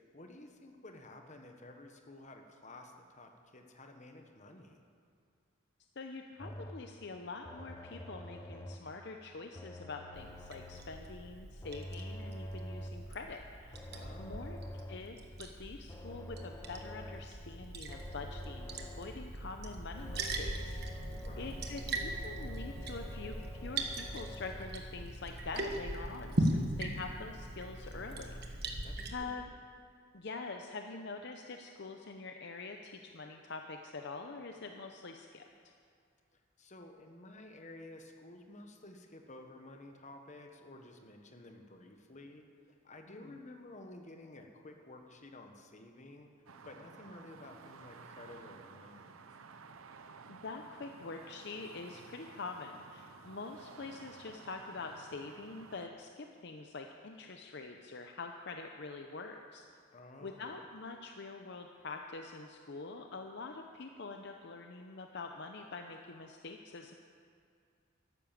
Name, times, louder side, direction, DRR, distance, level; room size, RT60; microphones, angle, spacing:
voice 1, 0.1-4.8 13.9-14.6 21.1-21.8 28.8-29.5 36.6-42.4 42.8-46.3 46.6-49.3 59.9-60.7, left 2 dB, 35° left, 4 dB, 1.2 m, -52 dB
voice 2, 6.0-13.9 14.2-14.6 14.9-20.8 21.4-29.5 30.1-35.4 43.1-43.3 50.3-59.7 60.2-66.9, left 3 dB, 55° left, 4 dB, 0.7 m, -45 dB
sound 1, 6.4-6.9 7.4-9.0 9.5-11.0 11.6-13.1 13.7-15.2 15.9-17.4 17.9-19.3 19.9-24.7, left 1 dB, 15° left, 0.7 m, -47 dB
Liquid, 10.1-29.1, right 1 dB, 50° right, 1.3 m, -40 dB
sound 2, 46.5-55.9, right 5 dB, 85° right, 0.7 m, -54 dB
12.0 x 11.0 x 7.4 m, 2.3 s
head